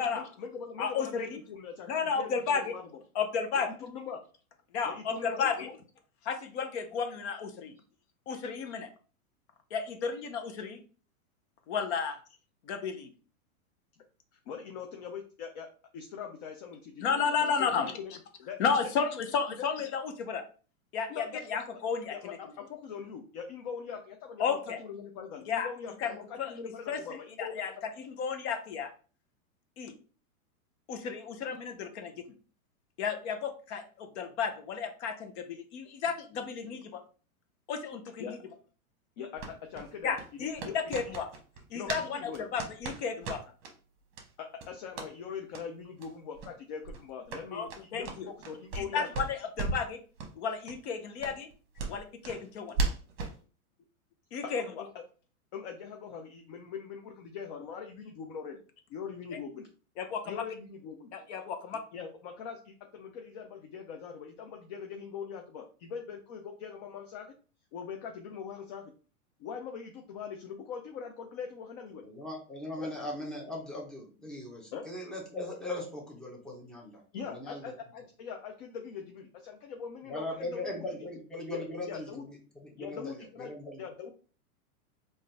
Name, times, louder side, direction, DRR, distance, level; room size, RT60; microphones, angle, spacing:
voice 1, 0.0-2.8 3.5-4.2 4.9-5.7 14.5-15.7 15.9-18.1 18.4-18.6 19.6-19.7 21.1-21.4 22.1-27.7 38.2-38.3 39.2-41.0 41.7-42.4 44.4-49.1 54.4-54.9 55.5-58.6 58.9-59.7 60.3-61.1 61.9-67.3 67.7-68.9 69.4-72.0 72.8-72.9 74.7-74.9 77.1-80.7 81.0-81.1 81.5-82.2 82.8-83.5 83.8-84.1, left 6 dB, 35° left, 4 dB, 0.4 m, -42 dB
voice 2, 0.8-1.4 1.9-2.7 3.1-3.7 4.7-5.7 6.2-7.7 8.3-8.9 9.7-10.8 11.7-12.2 12.6-13.1 17.0-17.9 18.6-20.4 20.9-22.4 24.4-24.8 25.5-25.7 26.0-26.5 26.9-27.0 27.4-27.7 28.0-28.9 29.8-29.9 30.9-32.2 33.0-37.0 37.7-38.4 40.0-41.3 41.7-43.4 47.5-48.3 48.7-50.0 50.4-51.5 51.9-52.8 54.3-54.6 60.0-60.4 61.1-61.8, left 6 dB, 50° left, 6 dB, 0.8 m, -33 dB
sound 1, 39.4-42.1 42.3-43.7 44.1-44.3 44.6-45.1 45.5-45.7 46.0-46.1 46.3-46.5 46.8-48.9 49.1-49.9 50.2-50.3 50.7-50.8 51.2-53.4, right 3 dB, 30° right, 1.1 m, -36 dB
voice 3, 72.0-77.6 80.1-83.8, left 1 dB, ahead, -2 dB, 0.8 m, -39 dB
3.9 x 2.6 x 3.3 m, 0.38 s
hypercardioid pair, 140°, 43 cm